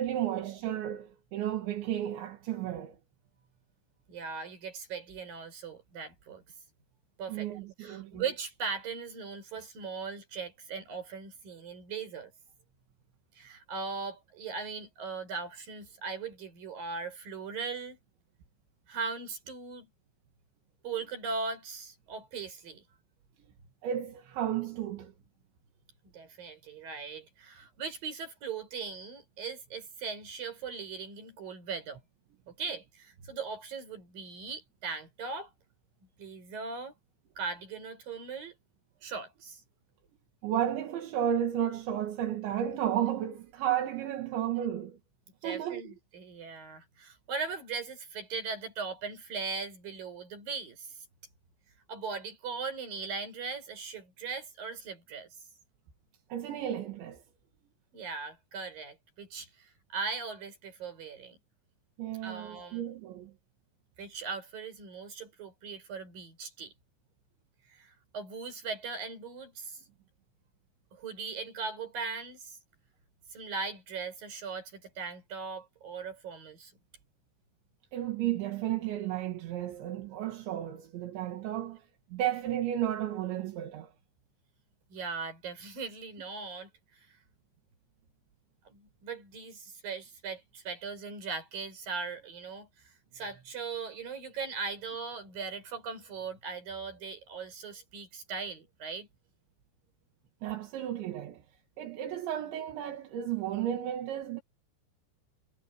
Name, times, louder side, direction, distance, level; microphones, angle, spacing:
voice 1, 0.0-3.0 7.3-8.2 23.8-25.1 40.4-45.0 45.4-45.9 56.3-57.2 62.0-63.3 77.9-81.8 82.1-83.9 100.4-101.4 101.8-104.4, right 11 dB, 80° right, 4.4 m, -33 dB
voice 2, 4.1-6.4 7.2-7.5 7.8-12.3 13.4-18.0 18.9-19.9 20.8-22.8 26.1-32.0 32.5-35.5 36.2-36.9 37.4-38.5 39.0-39.6 45.4-50.9 51.9-55.3 57.9-61.4 62.2-62.8 64.0-66.7 67.7-69.8 70.9-72.6 73.3-76.7 84.9-86.7 88.7-92.7 93.1-99.1, right 5 dB, 50° right, 7.8 m, -39 dB
omnidirectional pair, 5.2 m